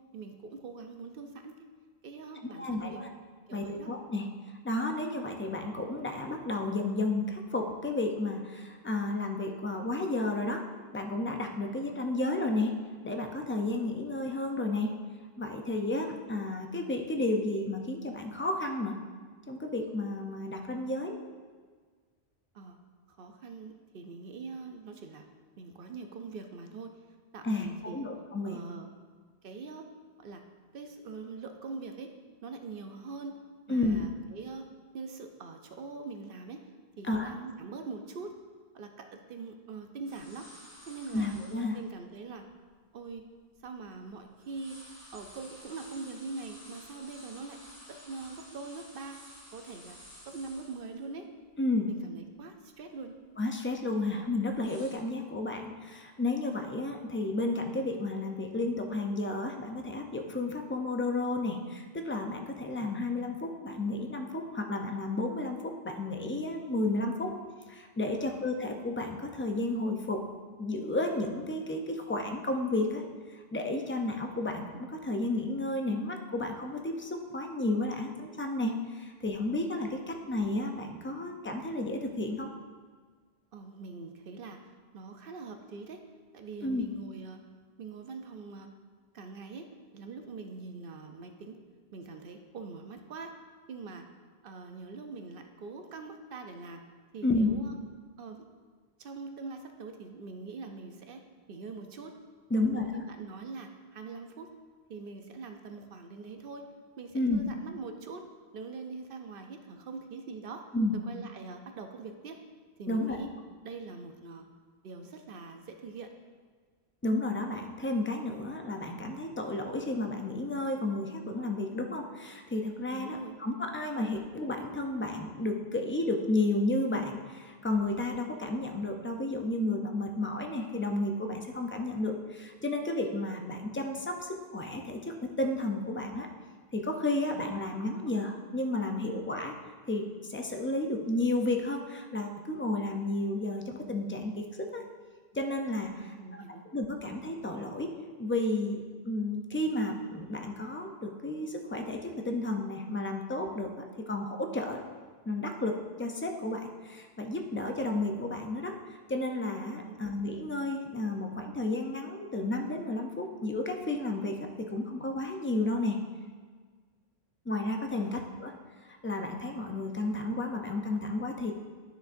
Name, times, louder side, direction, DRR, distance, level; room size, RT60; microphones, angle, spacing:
voice 1, 0.1-1.6 2.0-3.1 3.5-3.9 22.5-22.8 23.1-25.3 25.6-26.9 27.3-28.0 28.4-28.9 29.4-29.9 30.2-30.4 30.7-32.1 32.4-33.4 33.7-34.7 34.9-36.6 37.0-38.3 38.7-40.5 40.9-41.3 41.7-42.5 42.9-43.2 43.6-44.8 45.1-47.6 47.9-49.2 49.5-50.0 50.3-51.3 51.9-53.1 68.2-68.4 83.5-86.0 86.3-87.5 87.8-88.7 89.1-89.7 89.9-91.6 91.9-93.3 93.7-94.1 94.4-96.8 97.1-97.8 98.2-98.5 99.0-101.2 101.5-102.1 102.6-104.5 104.9-106.7 107.0-108.3 108.5-110.6 111.0-112.4 112.8-113.3 113.6-114.5 114.8-116.1 122.9-123.3 145.9-146.6 159.8-160.1 168.0-168.2, right 4 dB, 60° right, 5 dB, 0.8 m, -43 dB
voice 2, 2.6-3.1 3.5-4.3 4.6-10.6 10.9-12.7 13.0-14.9 15.4-19.0 19.5-21.1 27.4-28.6 33.7-34.0 37.0-37.3 41.1-41.8 51.6-51.9 53.4-67.3 67.7-70.2 70.6-73.0 73.3-82.5 86.6-86.8 97.2-97.5 102.5-103.0 107.1-107.4 110.7-111.0 112.9-113.2 117.0-136.3 136.7-139.5 139.9-144.8 145.3-146.4 146.7-147.9 148.2-154.8 155.2-166.0 167.5-168.5 168.8-171.5, left 2 dB, 20° left, 3 dB, 0.4 m, -32 dB
sound 1, 40.1-41.8 42.4-42.5 43.1-44.1 44.4-51.0 51.4-51.5 51.9-52.3 52.7-53.0 53.6-55.0, left 1 dB, 35° left, 1.6 m, -52 dB
10.0 x 6.3 x 2.6 m, 1.5 s
omnidirectional pair, 1.1 m